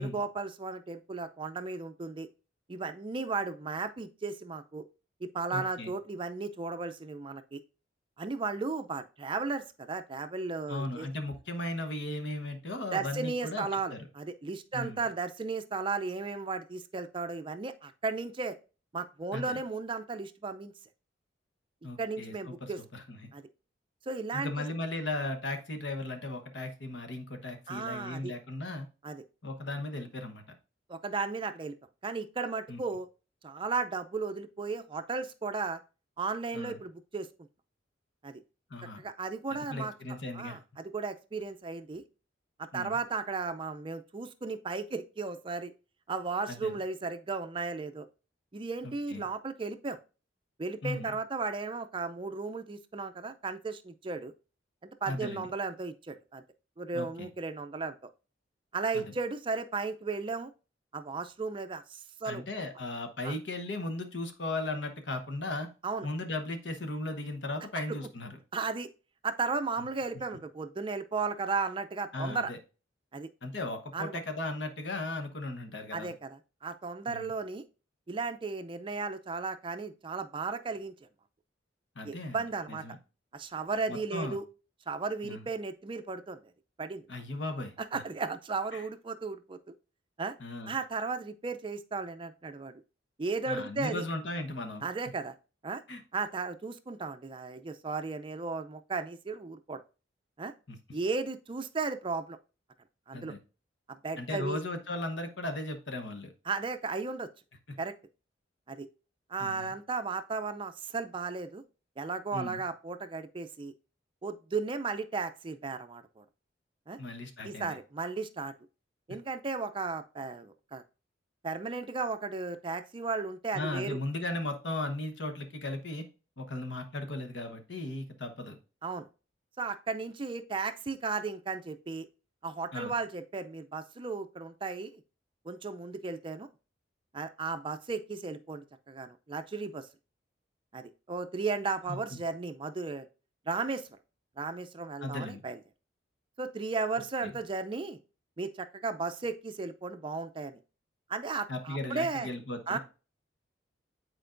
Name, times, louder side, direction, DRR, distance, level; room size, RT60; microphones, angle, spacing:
voice 1, 0.0-2.3 2.7-4.8 5.3-7.6 8.2-11.1 12.9-18.6 18.9-20.7 22.0-22.8 23.3-23.4 24.1-24.5 27.7-28.3 29.0-29.2 30.9-31.7 32.0-33.1 33.4-35.8 36.2-37.3 38.2-38.4 39.0-39.9 40.3-42.0 42.7-45.7 46.1-48.1 48.5-50.0 50.6-54.3 54.8-56.4 56.8-58.0 58.7-60.5 60.9-62.4 63.2-63.3 65.8-66.1 67.9-68.0 68.5-68.9 69.2-72.5 73.1-73.3 73.9-74.2 75.9-77.6 78.1-80.9 82.0-82.8 83.3-84.4 84.9-86.4 86.8-87.1 87.9-89.7 90.2-90.3 90.7-92.8 93.2-94.0 94.8-95.3 95.6-95.8 96.1-99.8 100.4-100.5 100.9-102.4 103.1-103.3 103.9-104.6 106.5-107.3 107.8-107.9 108.7-108.9 109.3-111.6 112.0-113.7 114.2-116.2 116.9-117.0 117.4-118.5 119.1-120.8 121.4-124.0 128.8-129.1 129.6-132.1 132.4-135.0 135.5-136.5 137.1-139.9 140.7-143.1 143.5-143.9 144.4-145.6 146.4-148.0 148.4-150.6 151.1-152.3 152.7-152.8, right 4 dB, 30° right, 10 dB, 0.5 m, -35 dB
voice 2, 5.5-5.9 10.7-14.0 14.7-15.0 19.3-19.6 21.8-23.3 24.3-28.9 29.4-30.4 32.7-32.8 36.5-36.8 38.7-39.0 39.5-40.6 42.7-43.0 46.5-46.8 48.8-49.3 50.8-51.2 55.1-55.5 56.9-57.3 58.9-59.0 62.2-65.7 66.0-68.4 69.8-69.9 72.1-72.6 73.4-76.1 77.1-77.3 81.9-83.0 83.9-84.4 85.2-85.5 87.1-88.0 88.7-88.9 90.4-90.8 93.5-94.8 95.9-96.0 100.7-100.8 103.1-103.4 104.2-106.3 107.7-107.8 109.4-109.7 112.3-112.6 117.0-117.8 123.5-126.0 126.4-128.6 132.7-132.9 141.9-142.2 145.0-145.4 147.2-147.3 151.5-152.8, left 2 dB, 75° left, 6 dB, 1.1 m, -37 dB
8.9 x 4.5 x 2.5 m, 0.33 s
head